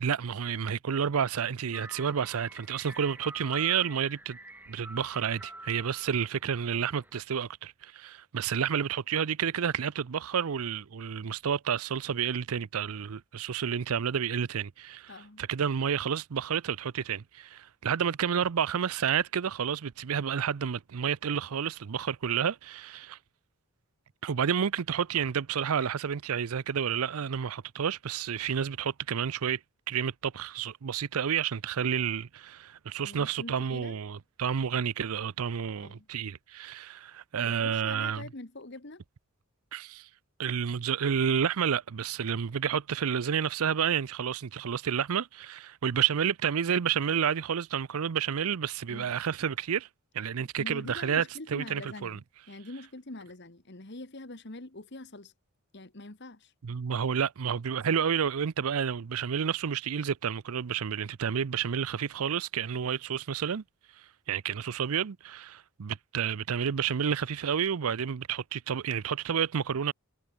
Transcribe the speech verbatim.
لا، ما هو ما هي كل اربع ساعات انت هتسيبها اربع ساعات، فانت اصلا كل ما بتحطي ميه الميه دي بتت... بتتبخر عادي. هي بس الفكره ان اللحمه بتستوي اكتر. بس اللحمه اللي بتحطيها دي كده كده هتلاقيها بتتبخر، وال... والمستوى بتاع الصلصه بيقل تاني، بتاع ال- الصوص اللي انت عاملاه ده بيقل تاني. اه. فكده الميه خلاص اتبخرت، فبتحطي تاني لحد ما تكمل اربع خمس ساعات كده. خلاص بتسيبيها بقى لحد ما الميه تقل خالص، تتبخر كلها. وبعدين ممكن تحطي، يعني ده بصراحه على حسب انت عايزاها كده ولا لا. انا ما حطيتهاش، بس في ناس بتحط كمان شويه كريمه طبخ ص- بسيطه قوي عشان تخلي ال- الصوص نفسه تكون تقيلة. طعمه طعمه غني كده، او طعمه اه. تقيل. متحطش عليها آه طيب من فوق جبنة؟ المتز... اللحمه لا، بس لما باجي احط في اللازانيا نفسها بقى، يعني انت خلاص انت خلصتي اللحمه. والبشاميل اللي بتعمليه زي البشاميل العادي خالص بتاع المكرونه البشاميل، بس مم. بيبقى اخف بكتير، يعني لان انت كده ما كده هي دي بقى بتدخليها مشكلتي تستوي مع تاني في اللازانيا، الفرن. يعني دي مشكلتي مع اللازانيا ان هي فيها بشاميل وفيها صلصة، يعني ما ينفعش. ما هو لا، ما هو بيبقى حلو قوي لو انت بقى، لو البشاميل نفسه مش تقيل زي بتاع المكرونه البشاميل، انت بتعملي البشاميل خفيف خالص كانه وايت صوص مثلا، يعني كانه صوص ابيض. بت... بتعملي البشاميل خفيف قوي، وبعدين بتحطي طبق، يعني بتحطي طبقه مكرونه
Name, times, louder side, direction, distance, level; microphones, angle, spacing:
voice 1, 0.0-4.4 4.7-15.1 15.4-23.2 24.2-29.6 29.9-38.3 39.7-40.1 40.4-49.9 50.1-52.2 56.6-63.6 64.3-69.9, right 7 dB, 75° right, 0.5 m, -30 dB
sound 1, 1.7-7.1, right 1 dB, 10° right, 7.6 m, -46 dB
voice 2, 15.1-15.4 33.0-34.0 35.8-36.1 37.4-39.0 48.9-49.1 50.4-52.2 52.5-55.3 55.7-56.5, left 2 dB, 50° left, 1.6 m, -44 dB
head